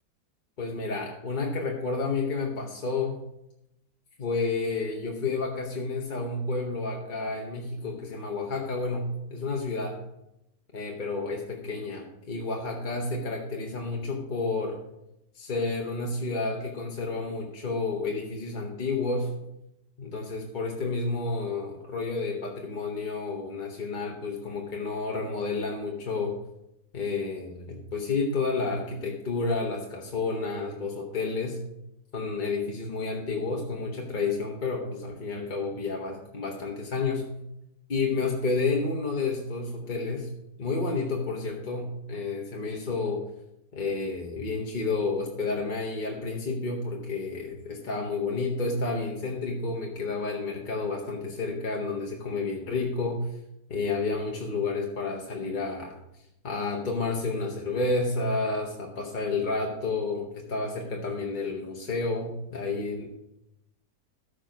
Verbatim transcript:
Pues mira, una que recuerdo a mí que me pasó fue, yo fui de vacaciones a un pueblo acá en México que se llama Oaxaca. Bueno, es una ciudad, eh, pero es pequeña. Y Oaxaca se caracteriza mucho por ser una ciudad que conserva mucho edificios antiguos. Entonces, por este mismo rollo de patrimonio nacional, pues como que no remodelan mucho, eh, pues sí, toda la arquitectura, las casonas, los hoteles. Son edificios muy antiguos, con mucha tradición, pero pues al fin y al cabo ya va- con bastantes años. Y me hospedé en uno de estos hoteles, muy bonito por cierto. Eh, se me hizo eh, bien chido hospedarme ahí al principio porque estaba muy bonito, estaba bien céntrico, me quedaba el mercado bastante cerca, donde se come bien rico. Eh, había muchos lugares para salir a, a tomarse unas cervezas, a pasar el rato. Estaba cerca también del museo, ahí.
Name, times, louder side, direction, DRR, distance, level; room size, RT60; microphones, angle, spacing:
voice 1, 0.6-3.2 4.2-10.0 10.7-14.8 15.3-19.3 20.0-26.4 26.9-31.6 32.1-37.2 37.9-40.3 40.6-43.2 43.7-53.3 53.7-56.0 56.4-63.1, left 3 dB, 35° left, 0 dB, 0.9 m, -30 dB
13.5 x 5.1 x 5.1 m, 0.85 s
omnidirectional pair, 1.9 m